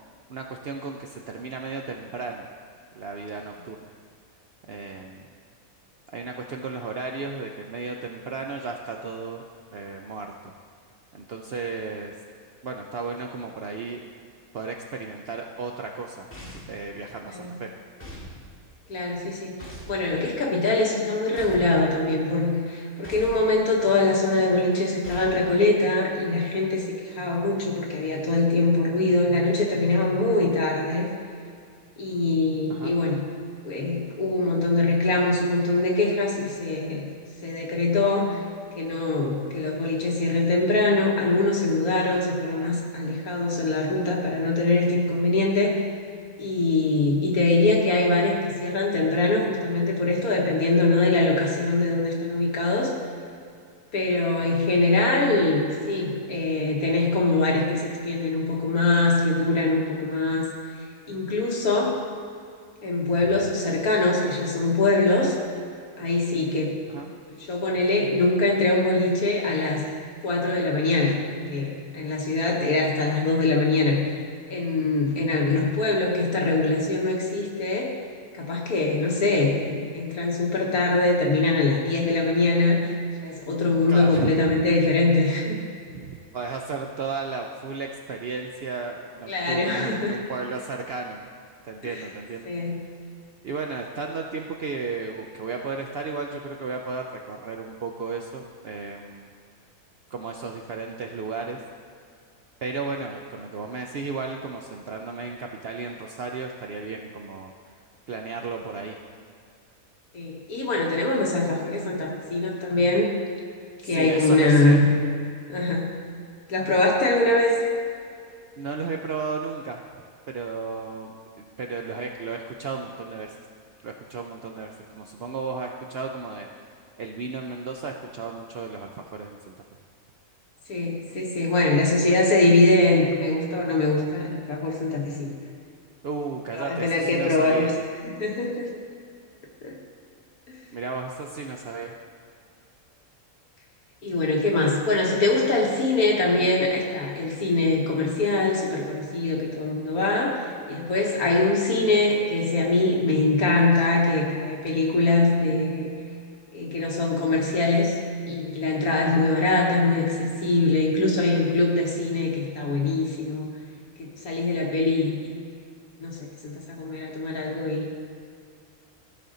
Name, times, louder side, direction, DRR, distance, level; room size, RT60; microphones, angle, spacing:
voice 1, 0.3-2.5 2.9-3.8 4.7-5.3 6.1-9.4 9.7-10.5 11.1-12.1 12.6-14.0 14.5-16.3 16.7-17.7 32.7-33.0 63.3-63.4 66.9-67.1 83.9-84.5 85.9-91.3 91.6-92.5 93.4-99.3 100.1-101.6 102.6-107.5 108.1-109.0 113.8-114.8 118.6-119.8 120.3-123.4 123.8-126.7 127.0-129.6 136.0-137.7 140.7-141.9, right 4 dB, 65° right, 2 dB, 0.6 m, -34 dB
sound 1, 16.3-16.8 18.0-18.3 19.6-20.0 21.4-21.7 23.0-23.4 25.0-25.4, left 1 dB, 10° left, 1.8 m, -40 dB
voice 2, 18.9-31.1 32.0-33.2 33.6-37.0 37.4-38.4 38.7-45.8 46.4-52.9 53.9-60.5 61.1-62.0 62.8-65.3 66.0-67.0 67.5-69.8 70.2-74.1 74.5-78.0 78.3-82.9 83.2-85.6 89.3-90.2 91.8-92.0 92.4-92.8 110.1-113.1 113.8-114.8 115.5-116.0 116.5-117.6 130.7-135.3 136.5-137.7 138.0-138.7 139.6-139.8 140.5-140.6 144.0-155.9 156.5-158.0 158.3-163.5 164.0-165.3 166.0-167.9, left 2 dB, 80° left, -1 dB, 1.8 m, -23 dB
14.5 x 5.3 x 3.8 m, 2.3 s
omnidirectional pair, 1.5 m